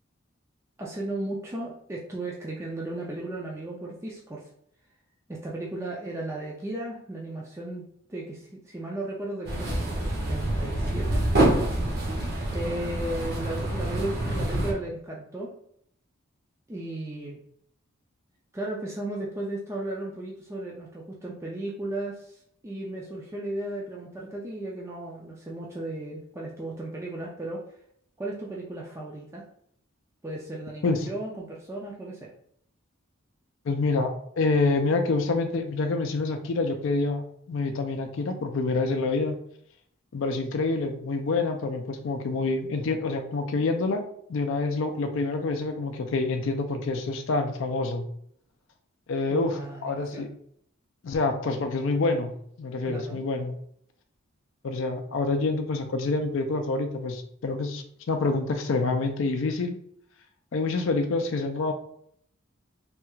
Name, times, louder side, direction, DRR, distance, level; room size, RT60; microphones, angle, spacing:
voice 1, 0.8-4.4 5.3-7.8 8.1-11.3 12.5-15.5 16.7-17.4 18.5-27.6 28.2-29.4 30.2-32.3 49.3-50.2 52.8-53.2, right 1 dB, 15° right, -3 dB, 0.4 m, -35 dB
sound 1, 9.4-14.7, right 1 dB, 50° right, 0.8 m, -26 dB
voice 2, 33.7-39.4 40.1-44.0 44.3-48.1 49.1-50.3 51.0-52.3 52.6-53.5 54.6-59.8 60.5-61.7, left 3 dB, 65° left, 6 dB, 0.4 m, -27 dB
3.3 x 2.3 x 3.0 m, 0.67 s
head